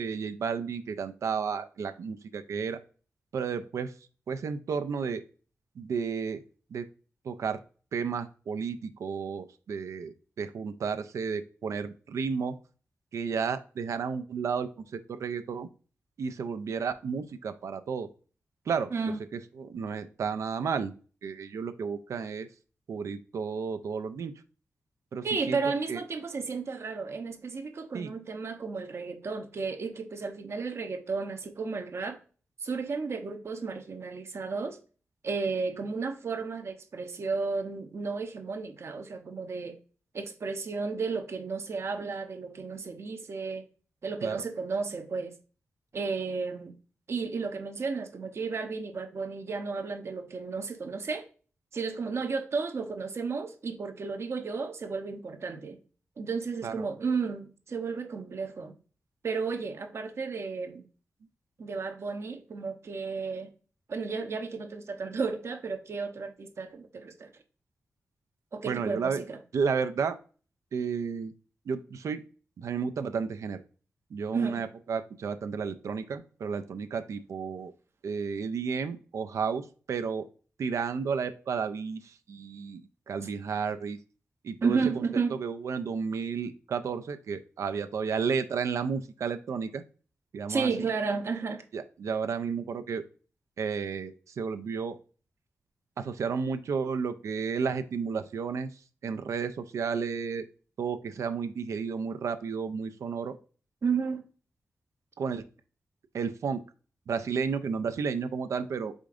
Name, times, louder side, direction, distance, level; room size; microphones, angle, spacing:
voice 1, 0.0-2.8 3.3-3.9 4.3-5.2 5.8-6.4 6.7-6.9 7.2-7.6 7.9-12.6 13.1-15.7 16.2-18.1 18.7-18.9 19.3-20.9 21.2-22.5 22.9-24.3 25.1-25.6 25.9-26.0 27.9-28.1 44.2-44.4 56.6-56.9 68.7-69.2 69.5-70.2 70.7-71.3 71.7-72.2 72.6-73.6 74.1-77.7 78.0-80.3 80.6-84.0 84.4-85.0 85.3-89.8 90.3-90.9 91.7-93.0 93.6-95.0 96.0-100.5 100.8-103.4 105.2-105.4 106.1-106.6 107.1-108.9, right 6 dB, 80° right, 0.4 m, -32 dB
voice 2, 25.2-32.2 32.6-34.8 35.2-39.8 40.1-43.7 44.0-45.3 45.9-46.7 47.1-51.2 51.7-55.8 56.2-58.8 59.2-60.8 61.6-63.5 63.9-67.3 68.5-69.4 74.3-74.6 84.6-85.4 90.5-91.6 103.8-104.2, right 4 dB, 60° right, 0.8 m, -33 dB
5.1 x 3.6 x 2.4 m
cardioid pair, 70°, 5 cm